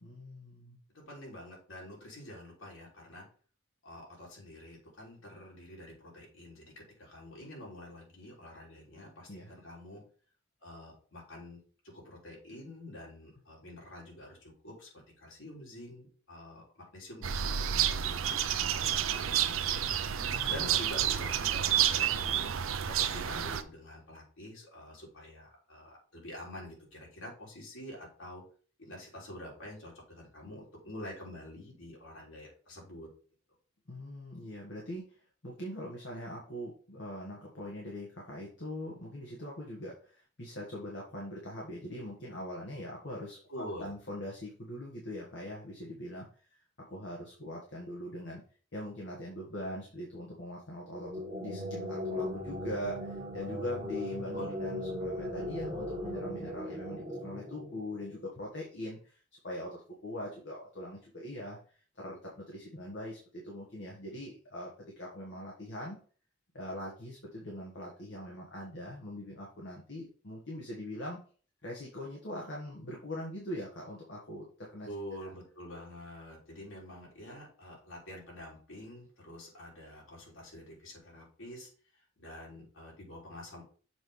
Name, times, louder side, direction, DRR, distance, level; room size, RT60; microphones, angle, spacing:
voice 1, 0.0-0.8 9.3-9.5 20.2-20.6 33.9-48.4 48.7-61.6 61.9-64.7 65.0-66.0 66.5-71.2 71.6-74.9 75.2-75.3, left 1 dB, 60° left, -3 dB, 1.6 m, -42 dB
voice 2, 0.9-3.2 3.8-10.0 10.6-11.6 11.9-18.2 18.6-22.5 23.1-28.4 28.8-33.1 43.5-43.9 54.3-54.5 74.8-83.8, left 1 dB, 80° left, -3 dB, 3.3 m, -47 dB
sound 1, 17.2-23.6, right 10 dB, 85° right, 0.5 m, -30 dB
sound 2, 50.8-58.3, left 1 dB, 25° right, 1.5 m, -38 dB
7.0 x 3.4 x 5.5 m, 0.42 s
head